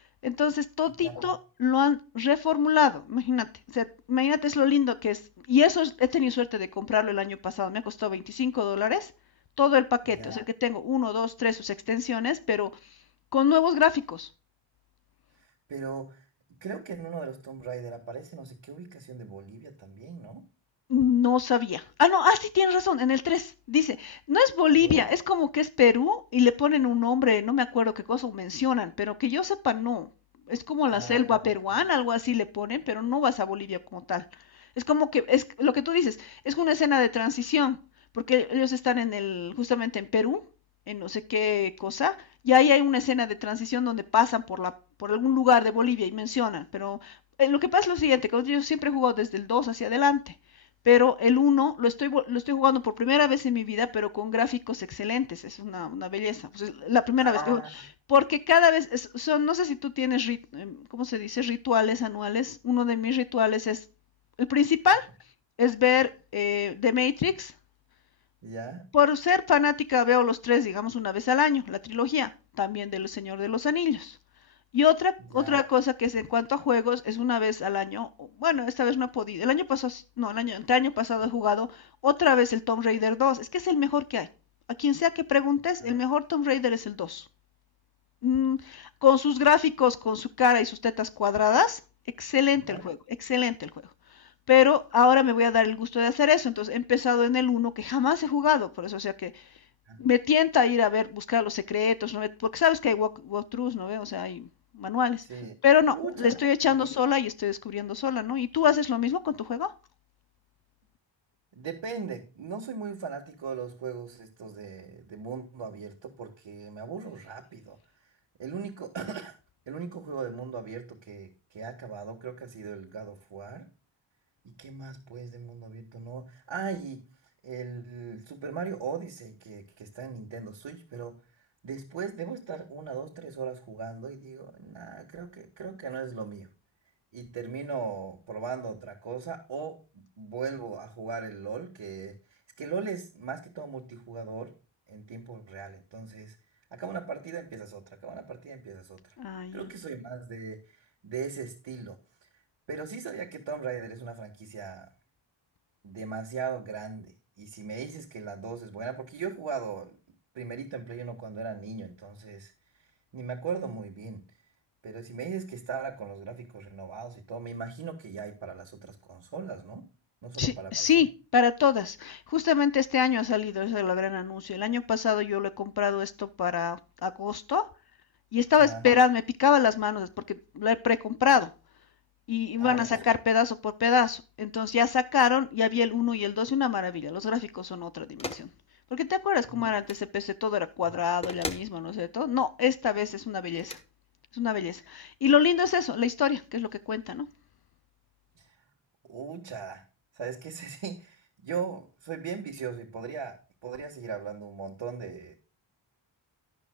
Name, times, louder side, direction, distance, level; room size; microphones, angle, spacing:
voice 1, 0.2-5.2 5.5-9.1 9.6-12.7 13.3-14.3 20.9-30.1 30.5-34.2 34.9-37.8 38.1-40.4 40.9-42.1 42.4-44.7 45.0-50.3 50.9-57.6 58.1-63.8 64.4-65.1 65.6-67.5 68.9-72.3 72.6-74.2 74.7-84.3 84.8-87.2 88.2-91.8 92.2-93.7 94.5-99.4 100.0-104.5 104.7-105.2 105.6-109.7 149.2-149.6 170.4-171.1 171.3-177.7 178.3-181.5 182.3-188.5 188.9-193.8 194.3-197.3, left 8 dB, 55° left, 0.6 m, -25 dB
voice 2, 15.4-16.2 16.6-20.4 24.8-25.0 30.9-31.4 57.2-57.7 68.4-68.8 75.3-75.5 92.6-92.8 99.9-100.0 105.3-105.5 105.9-106.3 106.7-106.9 111.5-117.8 118.4-119.3 119.7-123.6 124.4-127.0 127.4-131.2 131.6-136.5 137.1-144.5 144.9-146.4 146.7-149.1 149.5-152.0 152.7-154.9 155.8-157.1 157.4-159.9 160.3-162.5 163.1-164.2 164.8-169.8 170.2-171.0 178.6-178.8 182.5-182.9 189.5-189.6 198.3-198.5 199.1-199.8 200.1-203.4 203.6-205.3, right 6 dB, 65° right, 1.5 m, -38 dB
sound 1, 188.2-188.5 189.8-190.0 191.2-191.7 193.5-193.8, left 1 dB, 15° left, 1.0 m, -37 dB
11.0 x 11.0 x 2.2 m
wide cardioid pair, 115°, 46 cm